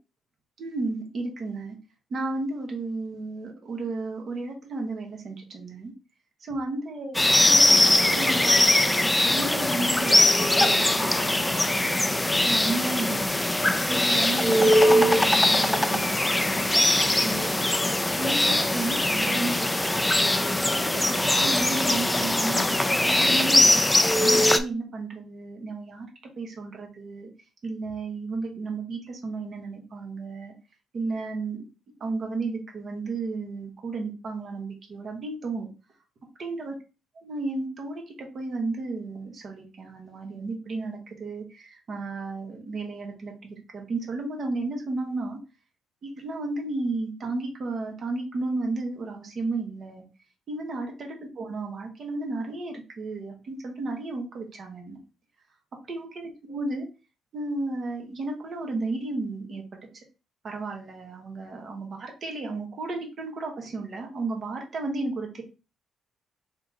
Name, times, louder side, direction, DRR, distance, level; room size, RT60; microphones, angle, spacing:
voice 1, 0.6-1.8 2.1-5.9 6.4-8.7 9.3-13.5 13.9-19.9 20.8-22.7 23.1-26.1 26.4-27.3 27.6-30.5 30.9-31.6 32.0-35.7 36.4-36.7 37.2-45.4 46.0-50.0 50.5-55.0 55.9-56.9 57.3-59.6 60.4-65.4, right 3 dB, 50° right, 2 dB, 1.2 m, -33 dB
sound 1, 7.1-24.6, left 1 dB, 10° left, 0.4 m, -21 dB
3.7 x 3.5 x 2.8 m, 0.31 s
cardioid pair, 90°, 0 cm